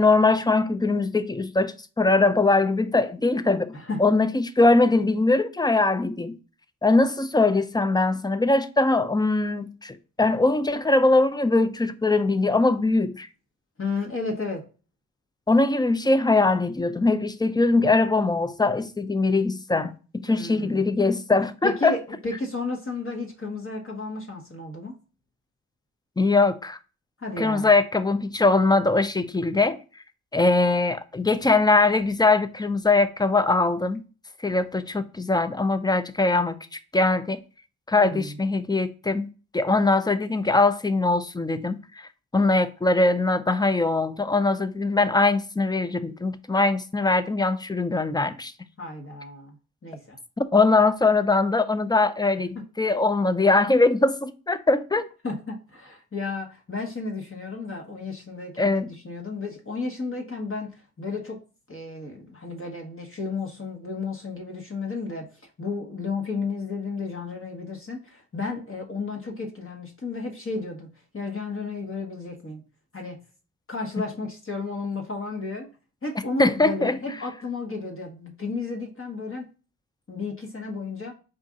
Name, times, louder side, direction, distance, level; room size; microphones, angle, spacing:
voice 1, 0.0-3.7 4.0-6.4 6.8-13.3 15.5-22.0 26.2-26.8 27.4-29.8 30.3-34.0 34.4-36.5 36.9-37.4 37.9-39.3 39.5-48.5 50.4-55.1 58.6-58.9 76.4-77.0, left 3 dB, 10° left, 0.4 m, -21 dB
voice 2, 3.7-4.1 13.8-14.7 20.3-20.9 21.6-24.9 27.2-27.7 37.9-38.4 48.8-49.5 49.8-50.2 52.5-52.6 55.2-61.4 61.7-65.3 65.6-72.6 72.9-73.3 73.7-75.7 76.0-79.5 80.1-81.1, left 3 dB, 35° left, 1.2 m, -33 dB
3.9 x 2.5 x 3.6 m
cardioid pair, 50°, 36 cm